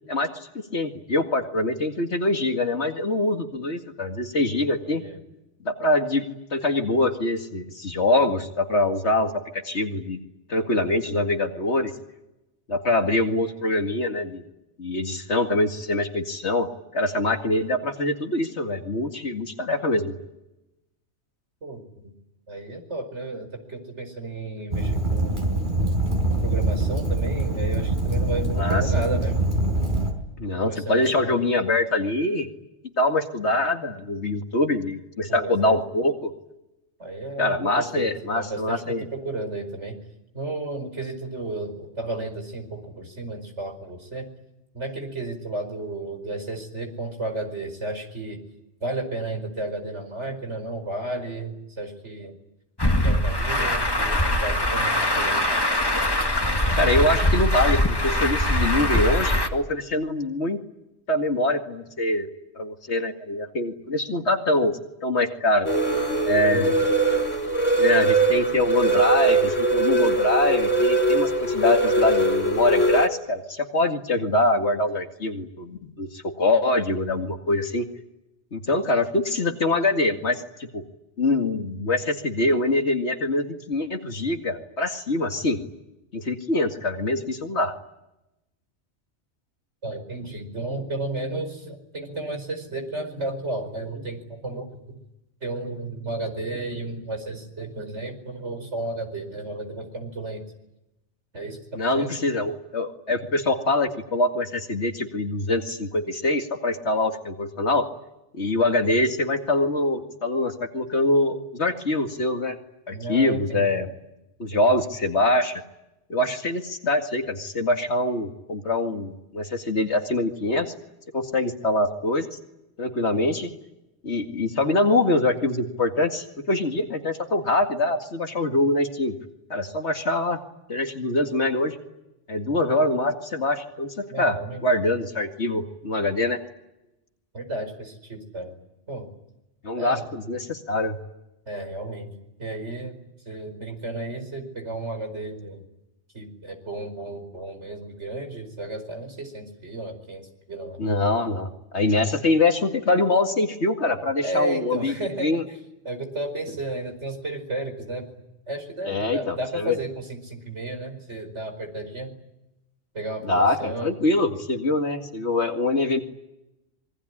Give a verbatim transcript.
É mais que o suficiente. Eu, particularmente, tenho trinta e dois gigas, né? Mas eu não uso tudo isso, cara. dezesseis gigas aqui, dá para tancar de boa aqui esse, esses jogos, dá para usar os aplicativos de, tranquilamente, os navegadores, dá para abrir algum outro programinha, né? De, de edição, também se você mexe com edição. Cara, essa máquina aí dá para fazer tudo isso, velho. Multi, multitarefa mesmo. Pô, aí é top, né? Até porque eu tô pensando em mexer com programação também, aí eu acho que também não vai mudar ah, nada, né? Não, você pode deixar o joguinho aberto ali e dar uma estudada no YouTube, de começar a codar um pouco. Aí é, cara, massa é, massa, massa aí. Tô procurando aí também. No, no quesito do, eu tava lendo assim um pouco por cima antes de falar com você, naquele quesito lá do, do S S D contra o H D, você acha que vale a pena ainda ter H D na máquina? Não vale? Você acha que... Cara, eu acho que não vale, porque os serviços de nuvem hoje estão oferecendo muita memória para você, para você, né, cara? Assim, o preço não está tão, tão mais caro. É, né, a gente tem, tem o OneDrive, a gente tem o Google Drive, tem, tem umas quantidades lá de memória grátis, cara, que já pode te ajudar a guardar os arquivos do, do seu código, de alguma coisa assim. Então, cara, acho que não precisa ter um H D, mas, tipo, um, um S S D, um N V M e pelo menos de quinhentos gigas para cima, sim. Tem que ser de quinhentos, cara. Menos que isso não dá. Tá, entendi. Então, pelo menos, tem que ter um S S D para ficar atual, né? Não tem como ter um, um H D e um S S D, por exemplo, ou só um H D, né? O H D vai ficar muito lento. É isso que tá Não, não precisa. Eu, é o que o pessoal fala que coloca o S S D tipo de duzentos e cinquenta e seis só para instalar o sistema profissional e o H D você vai instalando, instalando você vai colocando os arquivos seus, né? Arquivos, ah, é, os jogos que você baixa. Eu acho sem necessidade isso aí, cara. Se você baixar um, comprar um, um S S D acima de quinhentos, você consegue instalar as coisas tranquilamente e, e sobe na nuvem os arquivos importantes, porque hoje em dia a internet está tão rápida, ah, preciso baixar o jogo na Steam. Cara, é só baixar lá, internet de duzentos mega hoje, é duas horas no máximo você baixa. Então não precisa ficar é, guardando esse arquivo no H D, né? Verdade, faz sentido, cara. Pô, é um gasto é, desnecessário. É, realmente. E aí, você brincando aí, você pegar um H D de... que é bom, bom, bom mesmo e grande, você vai gastar uns seiscentos pila, quinhentos pila. Não, não. Aí nessa você investe um teclado e um mouse sem fio, cara, pra deixar é, o ambiente bem... É o que eu tava pensando, ainda tem uns periféricos, né? Acho que dá, é, dá, então, dá pra fazer ver. Com cinco cinco e meio, né? Você dá uma apertadinha, pegar uma Dá, cara, tranquilo. Você viu, né? Você viu um N V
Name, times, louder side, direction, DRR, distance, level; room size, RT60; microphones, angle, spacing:
voice 1, 0.1-5.0 5.6-9.3 9.6-10.2 10.5-11.9 12.7-14.4 14.8-16.7 16.9-20.1 28.6-28.8 30.4-32.5 33.0-36.3 37.4-39.1 56.8-60.6 61.1-62.3 62.6-65.7 66.3-66.8 67.7-77.9 78.5-80.8 81.2-85.6 86.1-87.7 101.8-107.9 108.3-112.6 112.9-113.9 114.4-115.6 116.1-120.7 121.1-122.4 122.8-123.5 124.0-129.2 129.5-130.4 130.7-131.8 132.3-133.9 134.2-136.4 139.6-141.0 150.8-151.5 151.7-154.9 155.2-155.4 158.9-159.8 163.2-166.0, left 2 dB, 65° left, 5 dB, 2.4 m, -24 dB
voice 2, 4.9-5.2 21.6-22.1 22.5-25.7 26.3-29.4 30.6-31.5 35.3-35.8 37.0-40.0 40.3-44.3 44.7-48.4 48.8-52.4 53.0-55.4 66.5-66.9 89.8-94.8 95.4-100.4 101.3-102.2 112.9-113.9 114.5-114.6 134.1-134.7 137.3-138.6 138.9-139.1 139.8-140.0 141.5-142.1 142.4-143.0 143.3-145.6 146.1-150.8 154.2-155.6 155.9-158.1 158.5-162.1 162.9-163.9, right 2 dB, 70° right, 6 dB, 5.3 m, -33 dB
Fire, 24.7-30.1, right 2 dB, 45° right, 4.4 m, -24 dB
Truck, 52.8-59.5, left 1 dB, 20° left, 2.0 m, -22 dB
sound 1, 65.6-73.1, right 2 dB, 85° left, 3.3 m, -21 dB
26.0 x 22.0 x 9.9 m, 0.90 s
omnidirectional pair, 1.2 m